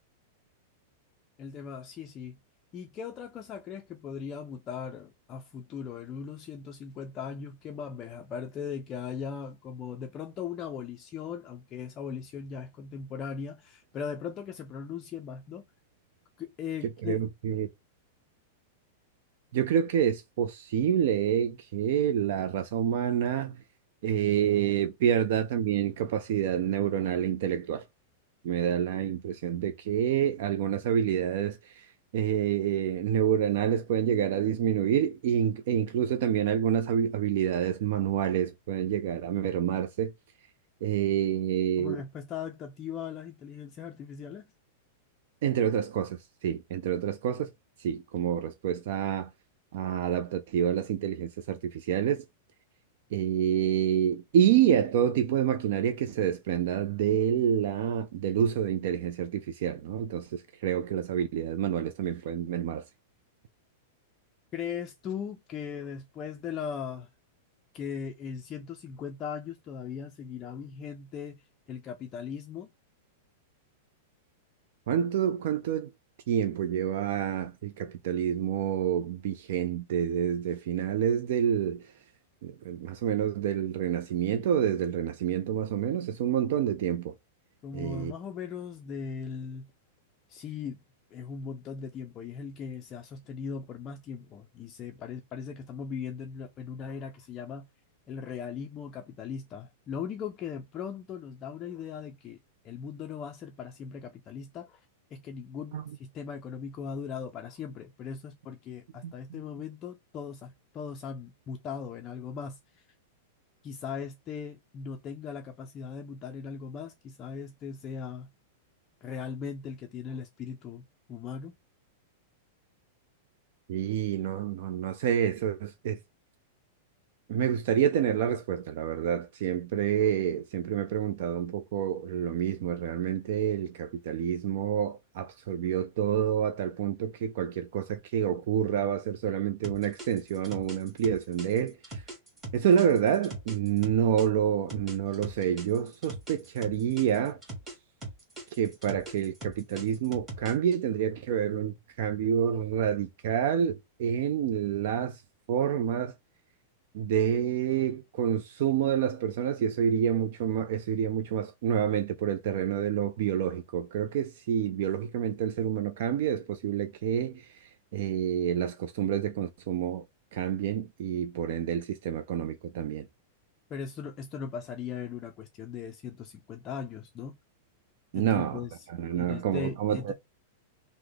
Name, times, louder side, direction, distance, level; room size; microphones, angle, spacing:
voice 1, 1.4-2.4 2.7-15.6 16.4-17.2 41.8-44.5 64.5-67.1 67.7-72.7 87.6-89.7 90.3-90.8 91.1-97.7 98.1-102.4 102.6-104.8 105.1-112.9 113.6-118.3 119.0-121.5 173.7-177.4 178.1-178.9 179.1-180.1, left 7 dB, 25° left, 0.3 m, -39 dB
voice 2, 17.0-17.7 19.5-23.6 24.0-27.8 28.4-40.1 40.8-42.0 45.4-47.5 47.8-49.3 49.7-52.2 53.1-62.8 74.9-75.9 76.3-81.9 82.4-87.2 87.7-88.1 105.7-105.8 109.0-109.4 123.7-126.0 127.3-142.0 142.5-147.4 148.5-155.2 155.5-156.1 156.9-170.0 170.3-173.1 178.1-178.6 178.9-180.1, right 9 dB, 60° right, 0.3 m, -28 dB
sound 1, 139.6-144.3 144.7-147.7 148.0-150.7, right 2 dB, 10° right, 1.7 m, -40 dB
3.5 x 2.0 x 3.2 m
supercardioid pair, 155°, 0 cm